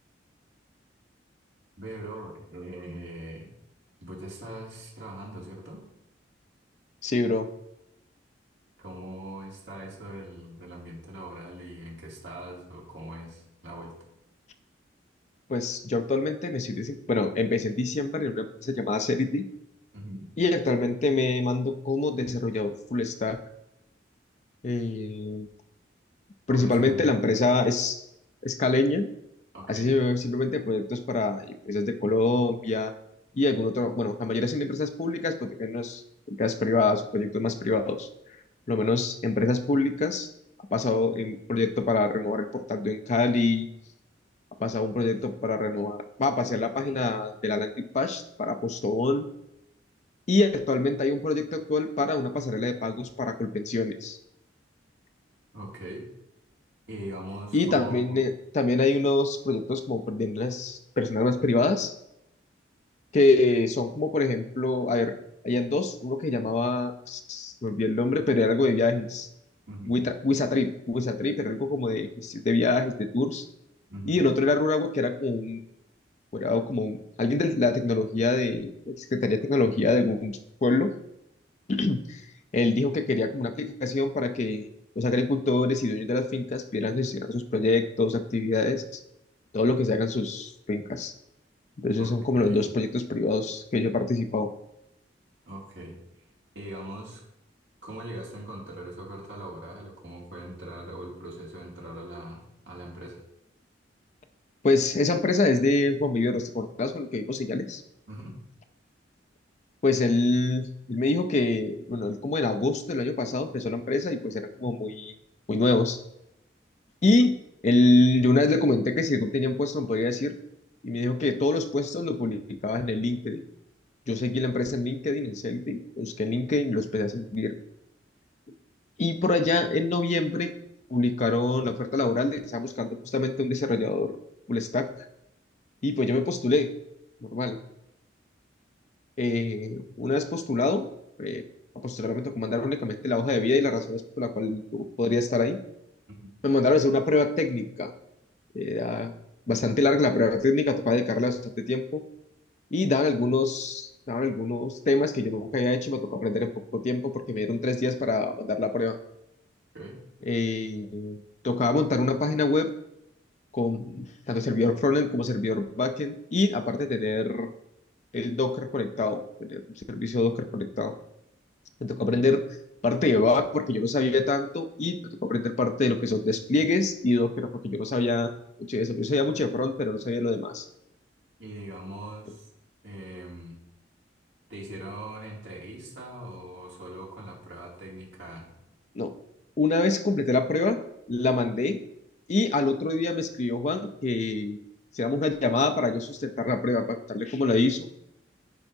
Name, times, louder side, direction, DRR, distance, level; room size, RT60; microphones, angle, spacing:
voice 1, 1.8-3.5 4.0-5.8 8.8-13.9 19.9-20.3 26.5-27.2 29.5-29.9 55.5-56.1 56.9-58.2 69.7-70.0 73.9-74.3 91.9-92.6 95.5-96.0 96.5-97.2 97.8-103.2 108.1-108.4 146.1-146.3 159.7-160.0 181.4-182.5 182.8-183.6 184.5-188.5, right 1 dB, 75° right, -4 dB, 2.3 m, -41 dB
voice 2, 7.0-7.5 15.5-19.4 20.4-23.4 24.6-25.5 26.5-28.0 28.4-29.1 29.7-32.9 33.3-36.0 36.3-38.1 38.7-40.3 40.7-43.7 44.6-49.3 50.3-54.2 57.5-61.9 63.1-65.1 65.4-69.3 69.9-73.4 74.1-75.6 76.3-80.9 81.7-82.2 82.5-84.7 85.0-89.0 89.5-91.1 91.8-94.5 104.6-107.8 109.8-115.1 115.5-116.0 117.0-120.3 120.8-123.4 124.1-127.6 129.0-130.5 130.9-134.2 134.5-135.1 135.8-136.7 137.2-137.6 139.2-140.9 141.2-141.4 141.8-145.6 146.4-147.9 148.5-149.2 149.5-152.0 152.7-159.0 160.3-162.7 163.5-167.5 168.1-171.0 171.8-172.6 172.8-178.3 178.6-180.7 188.9-189.1 189.6-190.8 191.1-191.8 192.3-194.6 194.9-197.9, left 3 dB, 40° left, 8 dB, 0.4 m, -26 dB
10.5 x 4.8 x 2.6 m, 0.83 s
head